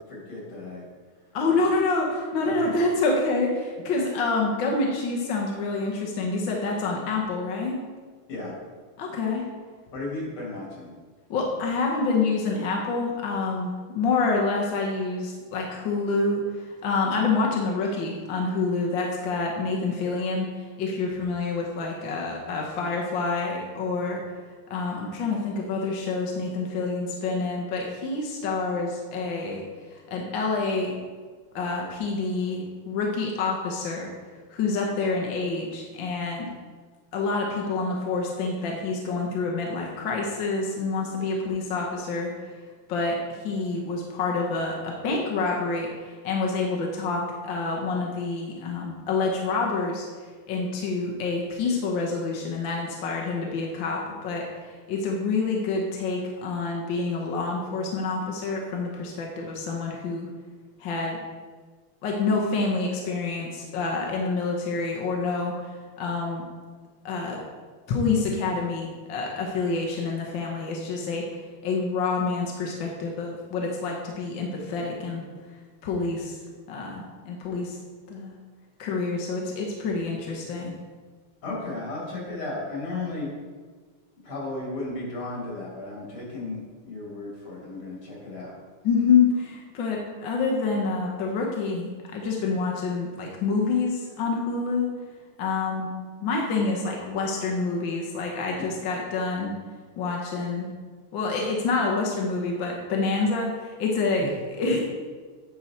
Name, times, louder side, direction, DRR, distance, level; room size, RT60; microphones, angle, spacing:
voice 1, 0.1-0.8 2.4-2.7 8.3-8.5 9.9-10.9 81.4-83.3 84.2-88.6 98.6-98.7 104.2-104.3, left 2 dB, 85° left, -4 dB, 3.2 m, -34 dB
voice 2, 1.3-7.8 9.0-9.4 11.3-24.2 24.7-29.6 29.9-31.0 31.5-34.1 34.5-36.5 37.1-42.3 42.9-43.2 43.4-50.1 50.5-60.3 60.8-61.2 62.0-66.4 67.0-67.4 67.9-75.2 75.8-76.4 76.7-77.8 78.1-78.3 78.8-80.7 88.8-94.9 95.4-95.9 96.2-99.5 100.0-100.7 101.1-104.8, left 3 dB, 65° left, -1 dB, 1.5 m, -27 dB
9.6 x 4.7 x 4.3 m, 1.5 s
omnidirectional pair, 2.3 m